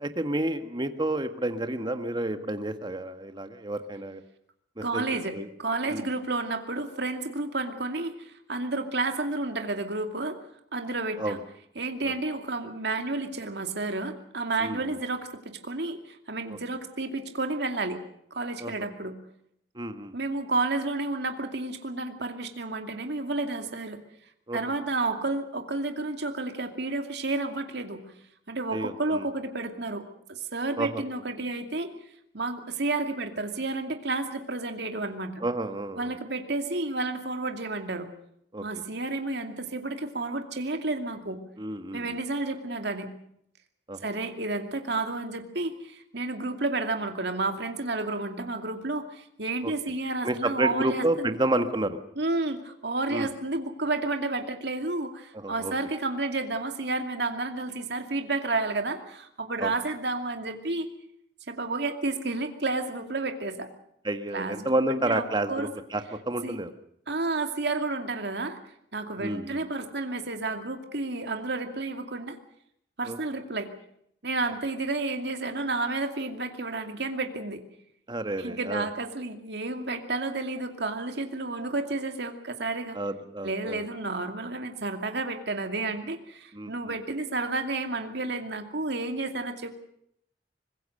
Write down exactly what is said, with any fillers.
అయితే మీ మీతో ఎప్పుడైనా జరిగిందా? మీరు ఎప్పుడైనా చేసారా ఇలాగ ఎవరికైనా మెసేజ్ కాలేజ్. జేసి కాలేజ్ హ్మ్. గ్రూప్‌లో ఉన్నప్పుడు ఫ్రెండ్స్ గ్రూప్ అనుకోని అందరూ క్లాస్ అందరూ ఉంటారు కదా! గ్రూపు. అందులో పెట్టా. అవును. ఏంటి ఆ! అంటే ఒక మాన్యువల్ ఇచ్చారు మా సారు. ఆ హ్మ్. మాన్యువల్‌ని హ్మ్. జిరాక్స్ తెప్పించుకొని ఐ మీన్ ఓకే. జిరాక్స్ తీపిచ్చుకొని వెళ్ళాలి ఆహా! కాలేజ్‌కెళ్ళేటప్పుడు. హ్మ్. హ్మ్. మేము కాలేజ్‌లోనే ఉన్నప్పుడు తీయించుకుంటానికి పర్మిషన్ ఇవ్వమంటేనేమో ఇవ్వలేదు ఆ సారు. ఆహా! తర్వాత ఒకళ్ ఒకళ్ళ దగ్గర నుంచి ఒకళ్ళకి ఆ పీడీఎఫ్ షేర్ అవ్వట్లేదు. అంటే అయ్యో! ఒక్కొక్కళ్ళు హ్మ్. ఒక్కొక్కటి పెడుతున్నారు. సార్ ఆహా! పెట్టింది ఒకటి అయితే మాకు సీఆర్‌కి పెడతారు. సీఆర్ అంటే క్లాస్ రిప్రజెంటేటివ్ అనమాట. ఆహా! ఆ! ఆ! వాళ్ళకి పెట్టేసి వాళ్ళని ఫార్వర్డ్ చేయమంటారు. మా ఓకే. సీఆర్ ఏమో ఎంతసేపటికి ఫార్వర్డ్ చేయట్లేదు మాకు. హ్మ్. హ్మ్. మేము హ్మ్. ఎన్ని సార్లు చెప్పినా గాని. ఆహా! సరే ఇదంతా కాదు అని చెప్పి నేను గ్రూప్‌లో పెడదాం అనుకున్నా. మా ఫ్రెండ్స్ నలుగురం ఉంటాం. ఆ గ్రూప్‌లో ఏంటి ఓకే. సీఆర్ మీ అసల సెపరేట్ ఓవర్ గ్రూప్‌లో చేస్తుంది. పెడదామనుకున్నారు. హ్మ్. ఓవర్ హ్మ్. చేస్తుంది. బుక్ పెట్టమంటే పెట్టట్లేదు. ఓహో! ఆ ఓకే. సార్‌కి కంప్లెయింట్ చేద్దామా సీఆర్ మీద అందరం కలిసి ఈసారి ఫీడ్‌బ్యాక్ రాయాలి గదా! అప్పుడు అవును. రాసేద్దాము అని జెప్పి చెప్పబోయి అది తీసుకెళ్ళి క్లాస్ గ్రూప్‌లో పెట్టేసా. అయ్యో! క్లాస్ గ్రూప్ అంటే ఎంతమందుంటారు ఆ ఆఫ్ క్లాస్ కోర్స్ గ్రూప్‌లో? క్లాస్ మొత్తం సి ఉంటుందేమో. ఆ! సీఆర్ గూడా ఉంటారు గదా! నాకు హ్మ్. వెంటనే హ్మ్. పర్సనల్ మెసేజ్ ఆ గ్రూప్‌కి అందులో రిప్లై ఇవ్వకుండా ఆ! Personal reply. నేను అంత ఓకే. ఇదిగా ఏం చేశానో నా మీద ఫీడ్‌బ్యాక్ ఇవ్వడానికి అని పెట్టింది. అరెరే! ఇంక ఆ! నాకసలు ఏం పెట్టాలో తెలీదు. కాళ్ళు చేతులు వణుకొచ్చేసేసాయి ఒక్కసారిగా. అవును. అవును. లేదు ఆ! లేదు నార్మల్‌గా నేను సరదాగా పెట్టానది అంటే, హ్మ్. "నువ్వు హ్మ్. పెట్టింది సరదాగా ఏం అనిపియలేదు నాకు. ఏం చేశానో చెప్పు"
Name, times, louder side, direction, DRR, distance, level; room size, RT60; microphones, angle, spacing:
voice 1, 0.0-4.2 4.8-5.0 5.3-5.5 5.9-6.1 11.2-11.4 12.0-12.1 14.6-15.0 16.5-16.6 18.6-18.7 19.7-20.1 24.5-24.6 28.7-29.3 30.8-31.0 35.4-36.1 38.5-38.6 41.6-42.2 43.9-44.1 49.6-49.7 50.2-52.0 53.1-53.3 55.3-55.7 59.6-59.7 64.0-66.7 69.2-69.6 73.0-73.2 78.1-78.9 82.9-83.8 86.5-86.7, right 1 dB, 25° right, 8 dB, 1.7 m, -30 dB
voice 2, 4.8-10.4 10.7-11.4 11.8-18.0 18.3-19.2 20.1-24.0 24.5-28.1 28.5-31.9 32.3-35.4 36.0-38.1 38.6-41.4 41.9-43.1 44.0-51.3 52.2-60.9 61.5-63.7 64.3-65.7 66.4-66.6 67.1-68.6 68.9-72.4 73.0-73.7 74.2-77.6 78.4-83.0 83.4-89.7, right 2 dB, 65° right, 6 dB, 2.5 m, -31 dB
25.0 x 21.0 x 6.7 m, 0.71 s
head